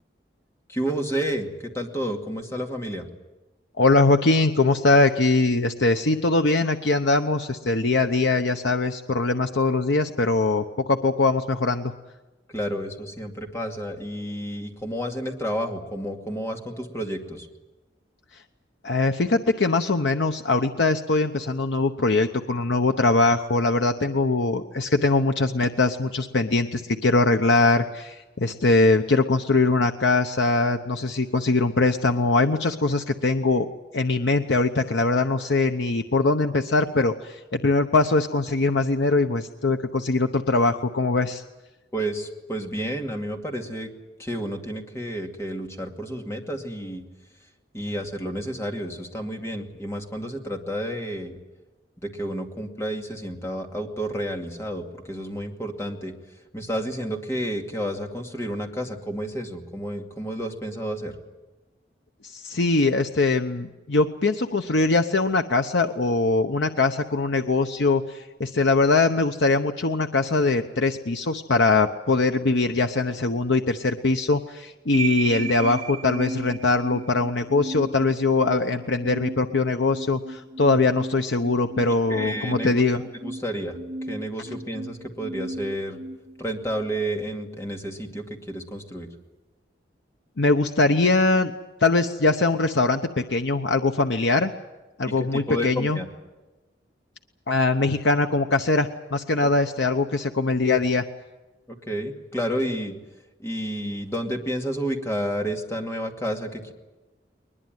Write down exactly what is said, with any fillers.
¿Qué hubo, José? ¿Qué tal todo? ¿Cómo está la familia? Hola Joaquín, ¿cómo está aquí? Este, sí, todo bien, aquí andamos, este, el día a día, ya sabes, problemas todos los días, pero poco a poco vamos mejorando. Claro, eso siempre pasa. ¿Y cómo vas en el trabajo? ¿Cómo, cómo vas con tus proyectos? Eh, fíjate que más o menos ahorita estoy empezando un nuevo proyecto con un nuevo trabajo. La verdad tengo, es que tengo muchas metas, muchos pendientes que quiero arreglar. Este, quiero construir una casa, no sé si conseguir un préstamo. Hay muchas cosas que tengo en mi mente ahorita que la verdad no sé ni por dónde empezar, pero el primer paso es conseguir más dinero y pues tuve que conseguir otro trabajo. ¿Cómo ves? Pues, pues bien, a mí me parece que uno tiene que, que luchar por sus metas y, y hacer lo necesario. Eso está muy bien. Y más cuando se trata de, de que uno cumpla y se sienta autorrealizado, porque eso es muy importante. Me estabas diciendo que, que vas a construir una casa. ¿Cómo es eso? ¿Cómo, cómo lo has pensado hacer? Sí, este, yo pienso construir ya sea una casa o una casa con un negocio. Este, la verdad me gustaría mucho una casa de tres pisos para poder vivir ya sea en el segundo y tercer piso y el de abajo tal vez rentarlo para un negocio o tal vez yo a- emprender mi propio negocio. Todavía no estoy seguro, pero ¿Qué como te digo. negocio te gustaría? ¿Qué negocio piensas que podría ser rentable en, en ese sitio que quieres construir? Me gustaría tal vez ya sea un restaurante pequeño, algo familiar, ¿Y algo qué muy tipo de pequeño, comida? ah, mexicana como casera, más que nada este, algo que se come el día a día. Ok, claro, y, y ¿dónde piensas ubicar esta nueva casa que quieres?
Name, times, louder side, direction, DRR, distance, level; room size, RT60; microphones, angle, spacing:
voice 1, 0.7-3.0 12.5-17.5 41.9-43.9 44.2-47.0 47.7-51.4 52.0-56.1 56.5-61.1 82.1-83.8 84.1-86.0 86.4-89.1 95.1-96.1 99.4-99.5 101.9-102.9 103.4-106.7, equal, 15° left, 2 dB, 2.3 m, -30 dB
voice 2, 3.8-11.9 18.8-33.7 33.9-41.4 62.2-83.0 90.4-91.5 91.8-93.0 93.3-94.5 95.0-96.0 97.5-101.0, left 3 dB, 80° left, 6 dB, 0.9 m, -22 dB
sound 1, 74.9-87.0, right 3 dB, 30° right, 1.5 m, -35 dB
21.5 x 21.0 x 9.3 m, 1.1 s
head